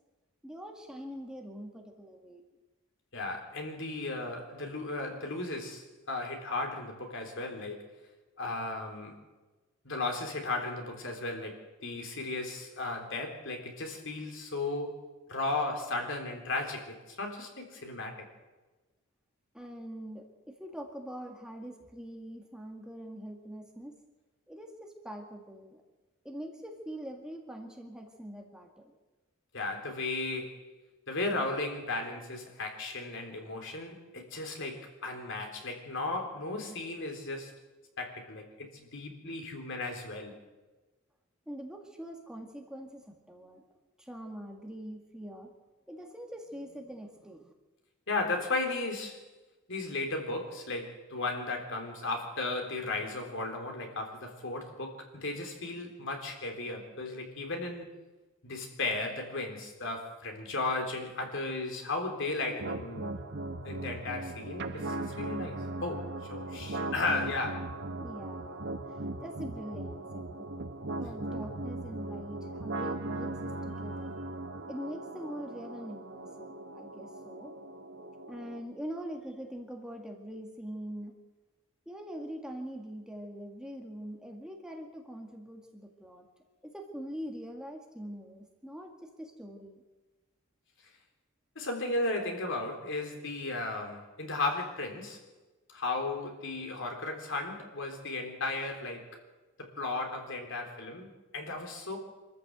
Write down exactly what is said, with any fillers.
They all shine in their own particular way. Yeah, and the uh, the lo- uh, the losses uh, hit hard in the book as well. Like um, the losses hit hard in the books as well. Like the serious uh, death, like it just feels so raw, sudden, and tragic. Like, it's not just like cinematic. And if you talk about Hardy's grief, anger, and helplessness, it is just palpable. It makes you feel every punch and hex in that battle. Yeah, the way the way Rowling balances action and emotion, it's just like unmatched. Like no no scene is just spectacle. Like it's deeply human as well. And the book shows consequences afterward trauma, grief, fear. It doesn't just reset the next day. Yeah, that's why these these later books, like the one that comes after the rise of Voldemort, like after the fourth book, they just feel much heavier because, like, even in despair, the twins, the Fred George and others, how they lighten up in the entire scene, it's it's really nice. Oh, sure, yeah, Yeah, that's the brilliance, you know. The darkness and light, how they coexist together. It makes them more real and immersive, I guess so. And you know, like if you think about every scene, even every tiny detail, every room, every character contributes to the plot. It's a fully realized universe, not just a story. something else that I think about is the um, in the Half-Blood Prince, how the Horcrux hunt was the entire like the plot of the entire film, and that was so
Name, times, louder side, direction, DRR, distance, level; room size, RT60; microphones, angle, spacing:
voice 1, 0.4-2.4 19.5-24.0 24.5-25.8 26.2-28.9 41.5-43.6 44.0-45.5 45.9-47.5 68.0-70.5 71.0-74.1 74.7-77.6 78.3-81.2 81.9-86.3 86.6-89.8, equal, 5° right, 2 dB, 1.9 m, -43 dB
voice 2, 3.1-7.9 8.4-9.3 9.8-15.0 15.3-18.3 29.5-30.6 31.1-37.5 38.0-40.4 48.1-49.2 49.7-57.9 58.4-63.2 63.6-67.7 91.6-95.2 95.7-99.2 99.6-102.0, left 2 dB, 60° left, 4 dB, 3.7 m, -35 dB
sound 1, 62.6-78.6, right 2 dB, 55° right, 1.1 m, -38 dB
24.5 x 14.0 x 8.1 m, 1.2 s
head